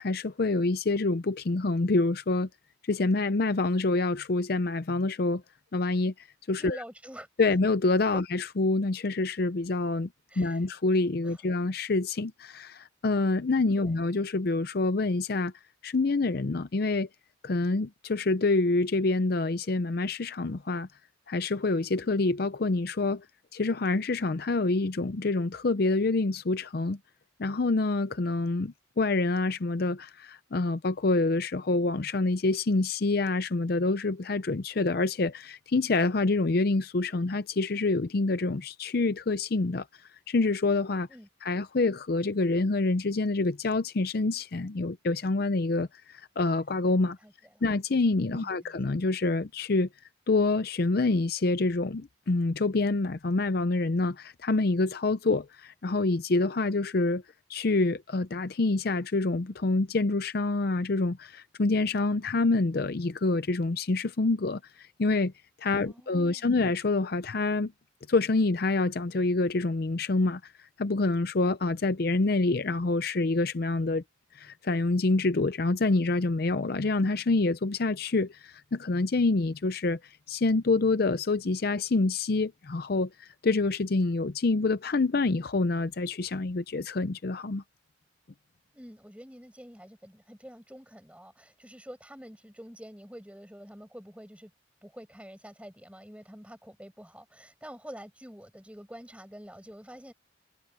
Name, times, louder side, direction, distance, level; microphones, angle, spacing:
voice 1, 0.0-2.5 2.9-5.4 5.7-6.8 7.4-10.1 10.4-15.5 15.8-17.1 17.4-20.9 21.3-23.2 23.5-27.0 27.4-39.9 40.3-41.1 41.4-47.2 47.6-49.9 50.3-57.2 57.5-65.3 65.6-67.7 68.1-70.5 70.8-74.0 74.3-80.0 80.3-87.6, left 3 dB, 50° left, 0.6 m, -27 dB
voice 2, 6.6-7.3 10.3-10.6 11.2-11.4 13.8-14.0 41.1-41.3 47.2-47.6 48.3-48.7 65.7-66.5 88.7-94.5 94.8-100.1, equal, 5° right, 6.9 m, -47 dB
head